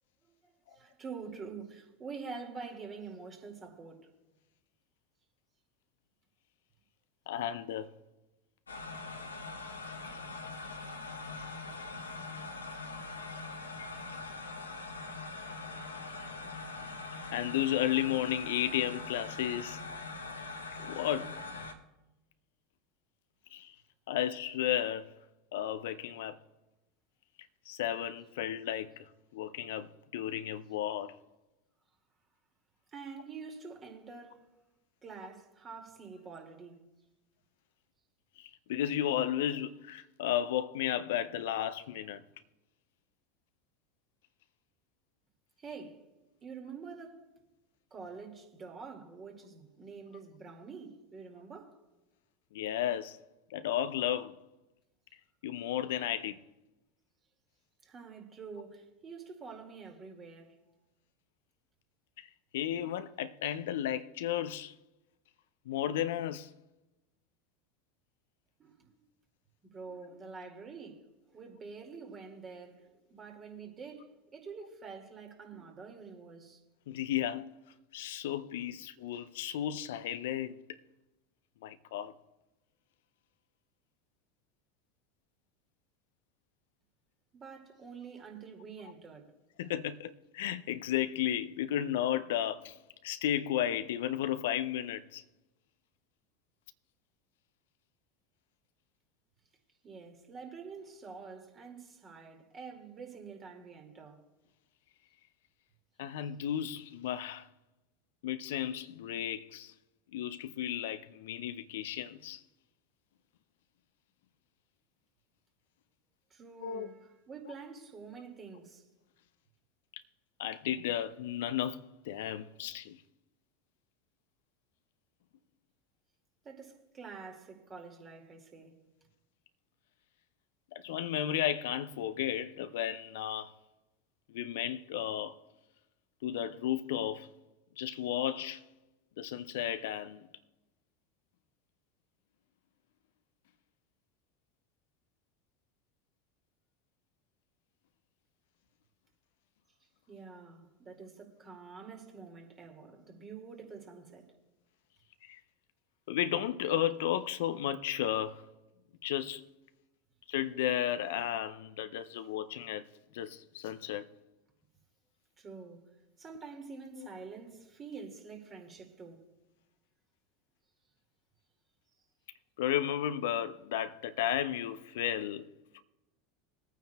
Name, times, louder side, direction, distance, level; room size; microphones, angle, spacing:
voice 1, 0.2-4.1 32.9-34.5 35.0-36.8 45.6-46.0 46.4-47.2 47.9-51.8 57.8-60.6 68.6-68.9 69.6-76.6 87.3-89.3 99.8-104.2 116.3-118.8 126.4-128.8 150.1-154.3 165.4-169.2, right 5 dB, 30° right, 2.2 m, -47 dB
voice 2, 7.3-7.9 17.3-19.8 20.8-21.3 23.5-23.8 24.1-25.1 25.5-26.4 27.7-29.1 29.3-31.2 38.4-42.2 52.5-53.2 53.5-54.3 55.4-56.4 62.2-62.3 62.5-64.7 65.7-66.5 76.9-77.5 77.9-80.6 81.6-82.1 89.6-95.2 106.0-107.5 108.2-109.7 110.1-112.4 116.6-116.9 120.4-123.0 130.7-133.5 134.3-135.4 136.2-137.3 137.8-138.6 139.2-140.3 155.2-155.4 156.1-158.4 159.0-159.4 160.3-162.8 163.1-164.1 167.0-167.1 172.6-175.4 175.7-175.8, left 11 dB, 65° left, 0.4 m, -33 dB
sound 1, 8.7-21.7, left 3 dB, 85° left, 1.0 m, -42 dB
22.0 x 9.2 x 2.3 m
figure-of-eight pair, 80°, 0 cm